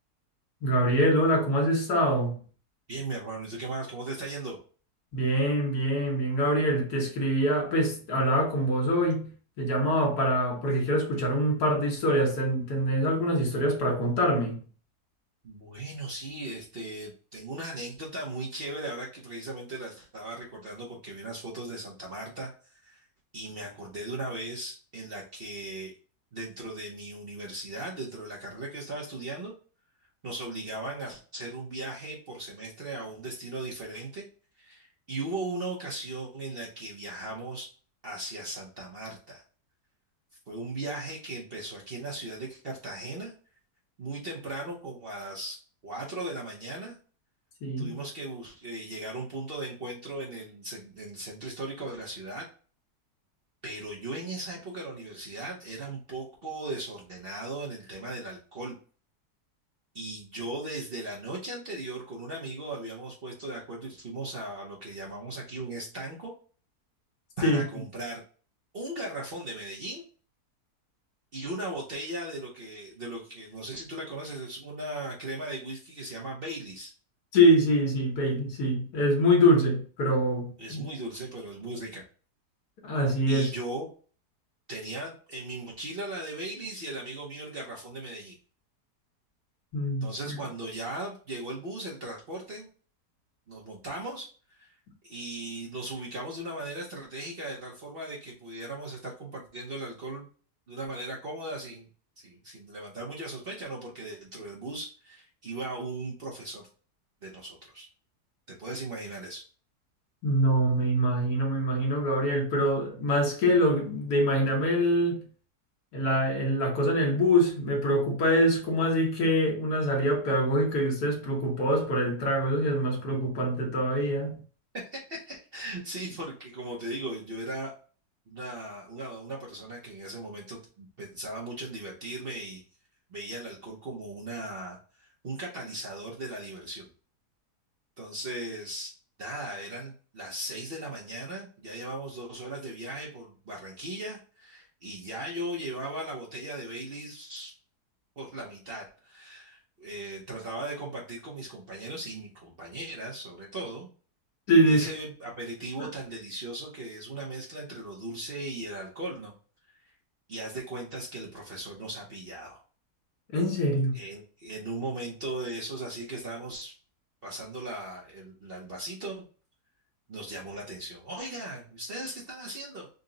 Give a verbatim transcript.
Gabriel, hola, ¿cómo has estado? Bien, mi hermano, ¿y tú qué más? ¿Cómo te está yendo? Bien, bien, bien, Gabriel. Te escribía, pues hablaba con vos hoy, te llamaba para, porque quiero escuchar un par de historias. ¿Ten- ¿Tenés algunas historias para contarme? Bueno, sí, este, tengo una anécdota muy chévere ahora que precisamente la estaba recordando porque vi unas fotos de Santa Marta y me acordé de una vez en la que dentro de mi universidad, dentro de la carrera que estaba estudiando, nos obligaban a hacer un viaje por semestre a un destino diferente y hubo una ocasión en la que viajamos hacia Santa Marta. Fue un viaje que empezó aquí en la ciudad de Cartagena muy temprano, como a las cuatro de la mañana. Sí, Tuvimos que bus- eh, llegar a un punto de encuentro en el, cen- en el centro histórico de la ciudad, pero yo en esa época de la universidad era un poco desordenado en el tema del alcohol. Y yo desde la noche anterior con un amigo habíamos puesto de acuerdo y fuimos a lo que llamamos aquí un estanco para sí, comprar un garrafón de Medellín y una botella de lo que, de lo que, no sé si tú la conoces, es una crema de whisky que se llama Baileys. sí, sí, sí, Bailey, sí. Es muy dulce, pero Es muy dulce, pero es muy rica. así Y es. yo tenía en mi mochila la de Baileys y el amigo mío el garrafón de Medellín. Mm, Entonces, cuando ya llegó el bus, el transporte, nos montamos y nos ubicamos de una manera estratégica, de tal forma de que pudiéramos estar compartiendo el alcohol de una manera cómoda, sin, sin, sin levantar mucha sospecha, ¿no? Porque dentro del bus iba un profesor de nosotros. ¿Te puedes imaginar eso? No, me imagino, me imagino, Gabriel, pero más que lo de imaginarme el En la, en la cosa en el bus, me preocupa es cómo así que una salida pedagógica y ustedes preocupados por el trago, eso sí es más preocupante todavía. Sí, porque como te digo, yo era una, una, una persona que en ese momento pensaba mucho en divertirme y veía el alcohol como una, un catalizador de la diversión. Entonces, nada, eran las seis de la mañana, ya llevamos dos horas de viaje por Barranquilla y ya yo llevaba la botella de Baileys por la mitad. Eh, trataba de compartir con mis compañeros y mis compañeras, sobre todo, Sí, sí, ese aperitivo tan delicioso que es una mezcla entre lo dulce y el alcohol, ¿no? Y haz de cuentas que el profesor nos ha pillado. en serio. En, en un momento de esos así que estábamos pasando la, el, la- el vasito, nos llamó la atención. Oigan, ¿ustedes qué están haciendo?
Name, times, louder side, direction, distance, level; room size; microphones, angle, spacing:
voice 1, 0.6-2.4 5.1-9.3 9.6-14.5 47.6-48.0 67.4-67.6 77.3-80.9 82.8-83.5 89.7-90.4 110.2-115.2 115.9-124.4 154.5-154.9 163.3-164.0, equal, 75° left, 1.7 m, -24 dB
voice 2, 2.9-4.6 15.4-22.5 22.8-23.0 23.3-25.9 26.3-29.5 30.2-34.3 34.6-37.7 38.0-39.4 40.5-43.3 44.0-47.0 47.8-52.5 53.6-58.7 59.9-66.3 67.4-68.2 68.7-70.0 71.3-76.9 80.6-82.0 83.3-83.9 84.7-88.4 90.0-92.7 93.5-94.3 94.6-94.7 95.0-100.3 100.7-101.8 102.2-106.7 107.2-107.9 108.5-109.4 124.7-127.7 128.3-132.6 133.1-136.9 138.0-138.9 139.2-147.5 148.2-153.9 154.7-159.3 160.3-162.6 163.9-166.7 167.2-169.2 170.1-172.9, right 2 dB, 45° right, 0.9 m, -38 dB
3.9 x 2.2 x 3.7 m
omnidirectional pair, 1.7 m